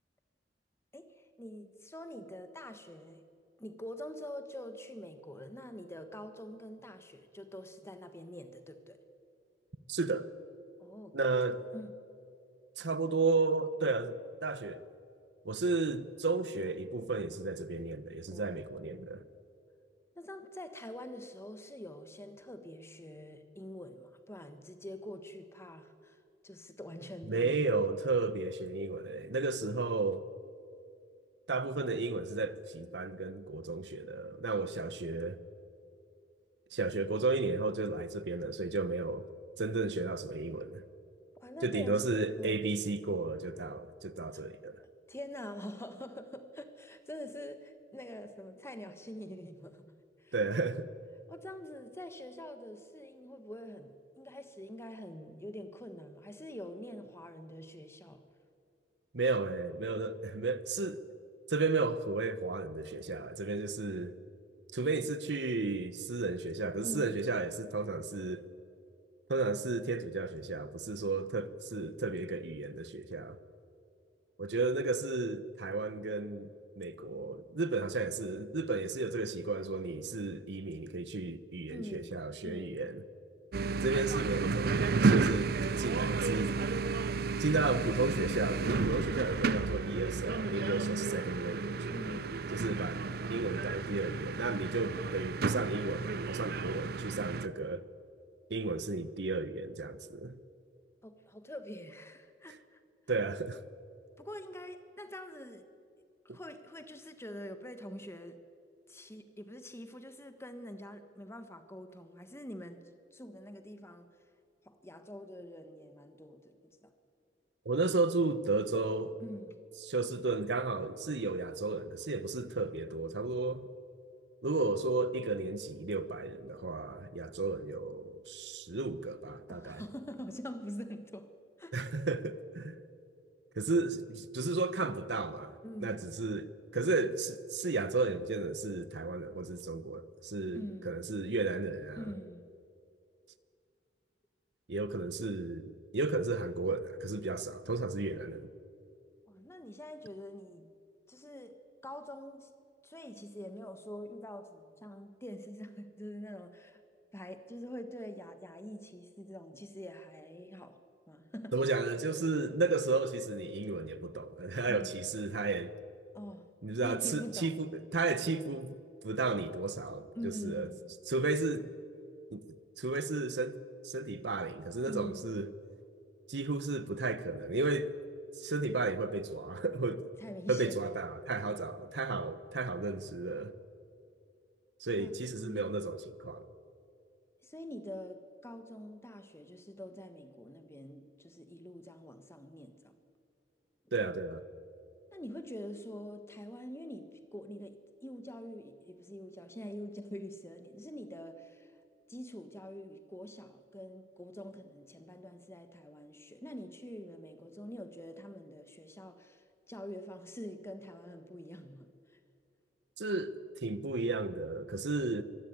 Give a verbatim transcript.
你说你的大学，你国中之后就去美国了，那你的高中跟大学就都是在那边念的，对不对？是的，哦，那嗯差不多，对啊，大学我是中学一部分也是在这边念的，也是在美国嗯，念的。那这样在台湾的时候是有先特别学英文吗？不然直接过去怕就是完全语言没有特别学英文的，那个时候大部分的英文是在补习班跟国中学的。那我小学、小学、国中一年后就来这边了，所以就没有真正学到什么英文了，哇，那就顶多变成是 是 A、B、嗯，C 过了就到就到这里了。天哪，真的是那个什么菜鸟新移民吗？对，哦，这样子在学校的适应会不会很，应该是应该很有点困难吗？还是有念华人的学校？没有诶、没有的，没有是这边没有所谓华人的学校啊，这边就是除非你是去私人学校，可是私人学校也嗯，是通常是通常是天主教学校，不是说特是特别一个语言的学校。我觉得那个是台湾跟美国，日本好像也是，日本也是有这个习惯，说你是移民，你可以去语言学嗯校学语言。嗯，这边是没有这种，就是进来是进到普通学校，普通学校有个叫做 E S L（English as Second Language），就是把英文当第二语言，那你就等于不上英文，不上国文，去上这个英文是你第二语言这样子。好好特别。对啊，不过应该那这样子会会就是觉得有被同学欺，也不是欺负，就是跟人家没办法沟通，还是你们住的那个地方亚洲的人也蛮多的，不知道。我那时候住德州嗯休斯顿，刚好是有亚洲人，可是也不是特别多，差不多。如果说一个年级六百人的话，亚洲人有十五个吧，大概。好像不是很多。可是只是说看不到嘛，那只嗯是，可是是是亚洲人，不见得是台湾人或是中国人，是可能嗯是越南人啊，嗯，也有可能是也有可能是韩国人啊，可是比较少，通常是越南人。哇，那你现在觉得你就是高中，所以其实也没有说遇到什么像电视上就是那种排，就是会对亚亚裔歧视这种，其实也还好嘛。怎么讲呢？就是那个时候，其实你英文也不懂，他有歧视，他也哦，你不知道你也听不懂。吃欺负，他也欺负不到你多少，就是了嗯除非是除非是身身体霸凌，可是那种嗯，是几乎是不太可能，因为身体霸凌会被抓，会太明会被抓显。到，太好找，太好太好认知了，所以其实是没有那种情况。所以你的高中、大学就是都在美国那边，就是一路这样往上念，这样。对啊，对啊，那你会觉得说，台湾，因为你国你的义务教育也不是义务教育，现在义务教育十二年，就是你的基础教育，国小跟国中可能前半段是在台湾学，那你去了美国之后，你有觉得他们的学校教育的方式跟台湾很不一样吗？是挺不一样的。可是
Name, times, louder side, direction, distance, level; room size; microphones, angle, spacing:
voice 1, 0.9-3.2 3.6-9.0 10.8-11.2 11.7-11.9 18.3-18.6 20.1-27.7 41.4-42.0 42.4-42.6 44.3-44.4 44.8-49.8 50.2-50.3 51.3-58.2 66.8-67.2 81.7-82.9 91.9-92.4 94.4-94.5 101.0-102.8 104.2-105.7 106.2-108.4 108.9-112.8 113.1-114.1 114.6-116.9 119.2-119.6 129.5-131.3 131.6-131.7 135.6-136.1 140.5-141.0 142.0-142.5 149.3-150.7 151.1-151.5 151.8-152.5 152.8-156.8 157.1-160.8 161.1-161.6 164.7-164.9 166.1-166.4 166.8-167.6 170.1-170.9 174.9-175.3 180.2-180.8 185.0-185.7 187.4-192.9 195.1-201.7 202.1-212.2, equal, 15° left, 1.4 m, -45 dB
voice 2, 9.9-10.3 11.1-11.6 12.8-14.8 15.4-19.2 27.3-30.2 31.5-35.4 36.7-39.2 39.6-40.8 41.6-44.8 50.3-50.9 59.1-61.0 61.5-64.1 64.7-68.4 69.3-73.4 74.4-76.5 76.8-83.0 83.8-86.6 87.4-91.9 92.5-93.0 93.3-97.8 98.5-100.4 103.1-103.6 106.3-106.4 117.6-119.2 119.9-123.7 124.4-129.8 131.7-132.8 133.6-135.5 135.8-142.0 144.7-148.5 161.5-165.7 166.6-168.7 169.0-170.7 171.1-171.6 172.3-172.4 172.8-175.5 176.3-177.9 178.4-180.1 180.5-183.5 184.8-186.5 193.9-194.4 213.0-215.2, right 3 dB, 80° right, 1.0 m, -33 dB
sound 1, 83.5-97.5, right 4 dB, 60° right, 0.6 m, -32 dB
24.0 x 16.0 x 9.6 m
head